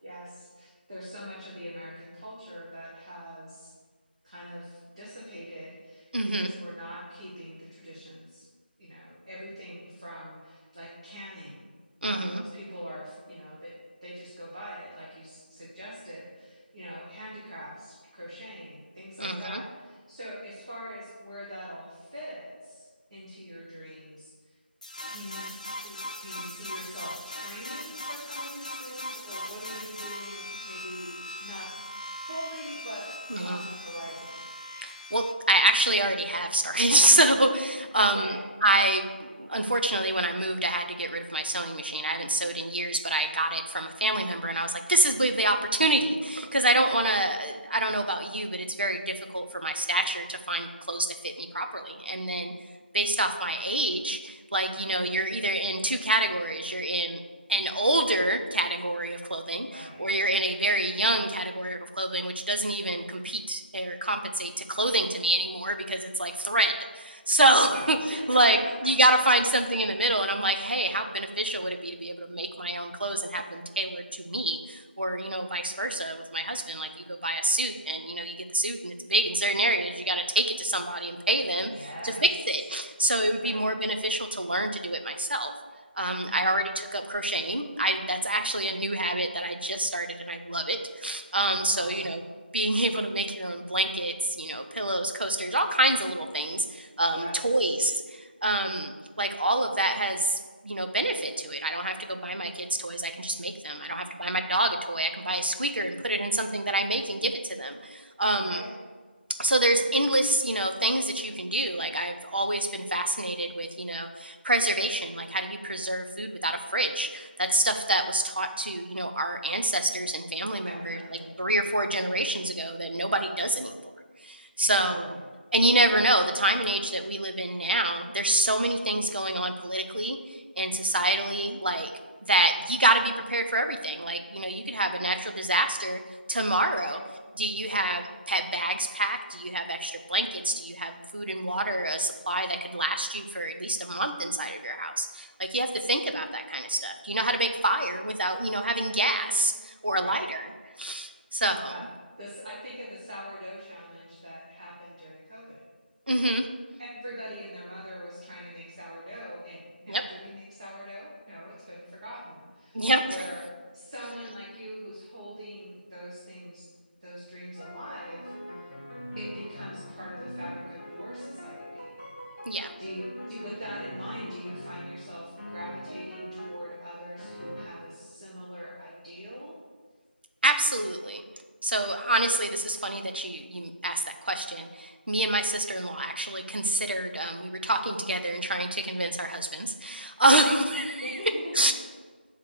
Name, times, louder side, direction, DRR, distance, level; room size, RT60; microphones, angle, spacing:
voice 1, 0.0-3.7 4.2-8.5 8.8-11.7 12.0-13.7 14.0-24.6 25.0-31.9 32.3-33.1 33.4-34.4 37.9-38.4 59.6-60.0 67.7-68.5 69.0-69.1 81.7-82.2 83.4-83.6 86.2-86.6 91.8-92.1 97.1-97.4 108.4-108.7 120.6-121.3 124.6-125.2 136.8-137.0 137.7-137.9 150.0-150.3 151.7-155.6 156.8-166.7 167.0-168.3 169.1-171.9 172.8-179.6 191.0-191.7, equal, 35° right, -6 dB, 1.5 m, -42 dB
voice 2, 6.1-6.5 12.0-12.4 19.2-19.6 33.3-33.6 34.8-38.3 38.6-52.5 52.9-57.2 57.5-81.7 82.0-85.5 86.0-92.2 92.5-108.6 109.4-123.9 124.2-125.2 125.5-131.9 132.2-136.0 136.3-137.0 137.4-138.0 138.3-150.4 150.8-151.7 156.1-156.4 159.9-160.1 162.7-163.1 172.5-172.7 180.4-181.2 181.6-191.1 191.5-191.7, right 1 dB, 65° right, 6 dB, 0.8 m, -27 dB
sound 1, 24.8-35.3, left 1 dB, 40° left, 0.8 m, -40 dB
sound 2, 167.5-175.1 175.4-176.7 177.2-177.7, equal, 5° left, 0.3 m, -41 dB
7.4 x 3.8 x 6.5 m, 1.5 s
figure-of-eight pair, 170°, 6 cm